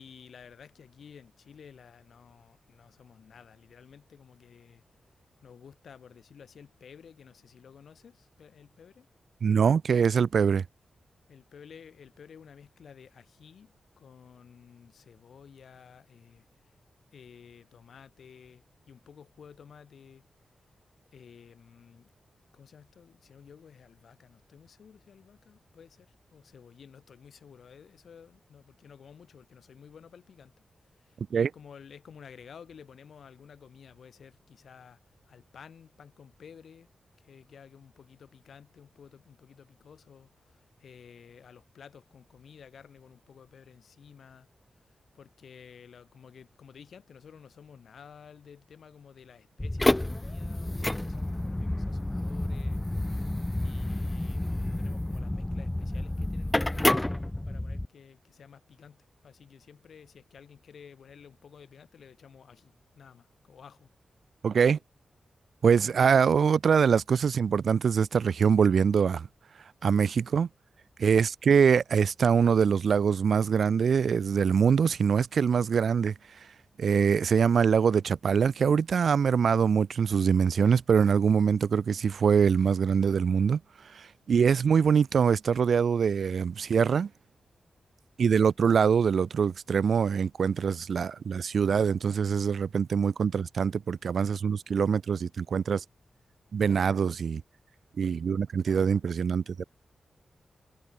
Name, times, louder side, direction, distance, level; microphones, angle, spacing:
voice 1, 0.0-4.8 5.4-9.1 11.3-16.8 17.1-20.2 21.1-22.1 22.5-36.9 37.2-44.5 44.8-53.3 53.6-63.9, left 7 dB, 80° left, 7.3 m, -53 dB
voice 2, 9.4-10.6 31.3-31.5 64.4-64.8 65.6-69.3 69.8-70.5 71.0-76.1 76.8-83.6 83.9-87.1 88.2-95.8 96.5-97.4 98.0-99.6, right 6 dB, 75° right, 0.8 m, -24 dB
sound 1, 49.6-57.9, left 1 dB, 15° left, 0.8 m, -29 dB
wide cardioid pair, 100°, 0 cm